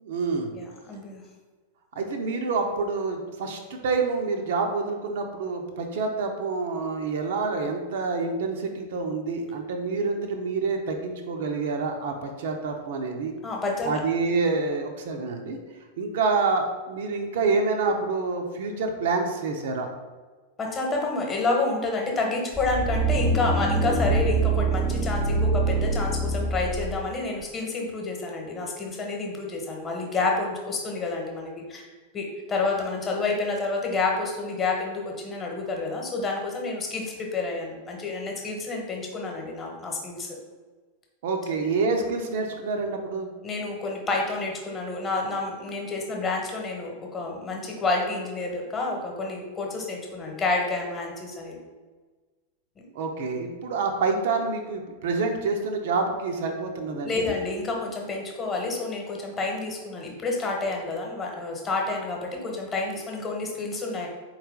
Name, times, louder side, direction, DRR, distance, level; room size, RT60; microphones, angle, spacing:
voice 1, 0.0-0.5 2.0-13.3 13.8-15.6 16.0-19.9 41.2-43.3 52.9-57.3, right 4 dB, 55° right, 4 dB, 0.5 m, -27 dB
voice 2, 0.5-1.2 13.4-13.9 20.6-31.9 32.1-40.3 43.4-51.6 57.0-64.1, left 3 dB, 25° left, 0 dB, 1.0 m, -29 dB
sound 1, 22.6-26.9 27.4-27.5, right 3 dB, 5° left, 0.4 m, -24 dB
4.5 x 3.2 x 3.7 m, 1.3 s
figure-of-eight pair, 90°, 0 cm